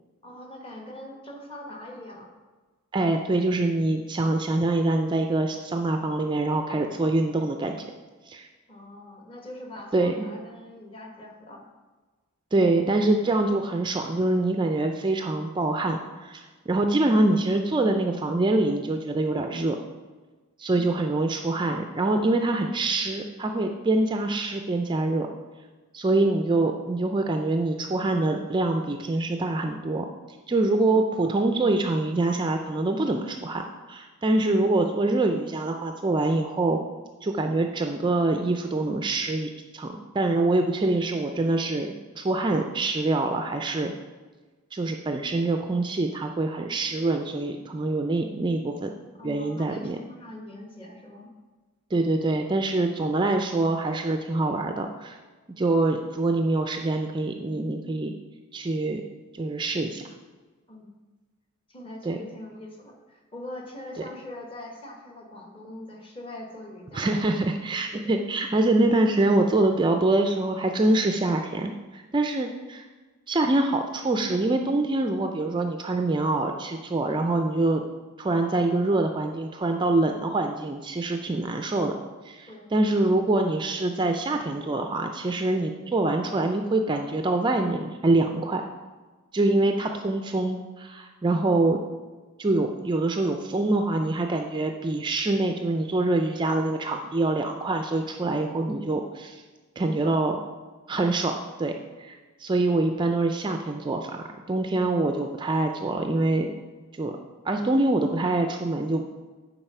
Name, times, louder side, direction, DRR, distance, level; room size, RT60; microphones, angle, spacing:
voice 1, 0.2-2.3 8.7-11.6 20.7-21.0 49.2-51.3 60.7-60.9 61.7-67.6 82.5-82.7 89.6-89.9 99.9-100.2, left 1 dB, 25° left, 1 dB, 1.2 m, -42 dB
voice 2, 2.9-7.9 8.3-8.5 9.9-10.3 12.5-19.8 20.6-25.3 25.9-30.1 30.5-33.6 33.9-36.8 37.2-43.9 44.7-48.9 49.2-50.0 51.9-55.2 55.6-58.1 58.5-59.0 59.3-60.0 62.0-62.2 64.0-64.1 66.9-72.9 73.3-77.8 78.2-82.0 82.2-88.6 89.3-91.8 92.4-99.4 99.8-100.4 100.9-101.7 102.0-106.5 107.0-107.1 107.4-109.0, right 2 dB, 20° right, 4 dB, 0.4 m, -25 dB
8.9 x 4.1 x 5.5 m, 1.3 s
head